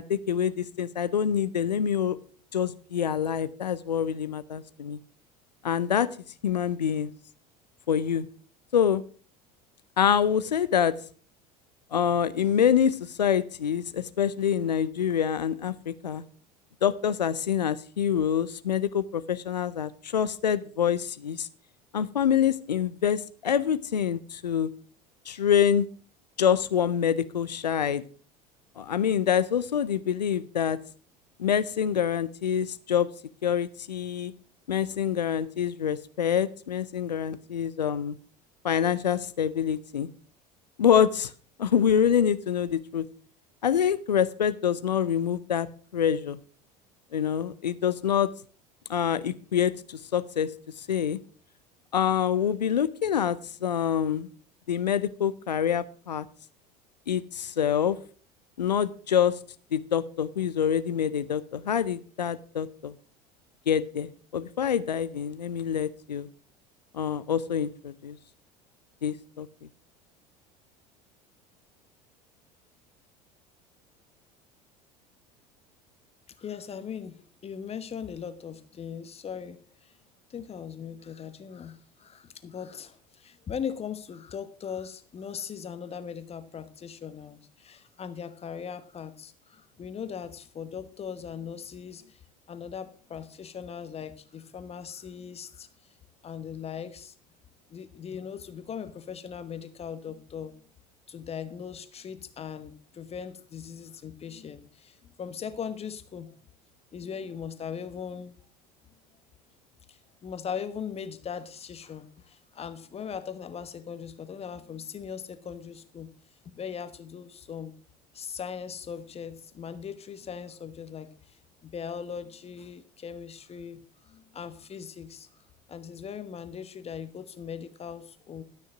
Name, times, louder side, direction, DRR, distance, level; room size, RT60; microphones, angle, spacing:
voice 1, 0.0-2.2 2.5-5.0 5.6-6.1 6.4-7.1 7.9-8.3 8.7-9.0 10.0-10.9 11.9-16.2 16.8-21.5 21.9-24.7 25.3-25.9 26.4-28.0 28.8-30.8 31.4-33.1 33.4-34.3 34.7-38.2 38.6-40.1 40.8-41.3 41.6-43.0 43.6-45.7 45.9-46.4 47.1-48.3 48.9-50.5 50.9-51.2 51.9-54.3 54.7-56.3 57.1-58.0 58.6-59.3 59.7-62.9 63.7-66.3 66.9-68.2 69.0-69.5, left 8 dB, 85° left, 15 dB, 0.6 m, -26 dB
voice 2, 76.4-79.9 80.3-92.2 92.5-95.7 96.2-97.1 97.7-100.5 101.1-106.3 106.9-108.3 109.9-116.1 116.6-117.7 118.1-121.1 121.6-123.8 124.0-125.3 125.7-128.4, left 7 dB, 30° left, 11 dB, 1.1 m, -39 dB
12.5 x 6.4 x 6.1 m, 0.41 s
figure-of-eight pair, 70°, 21 cm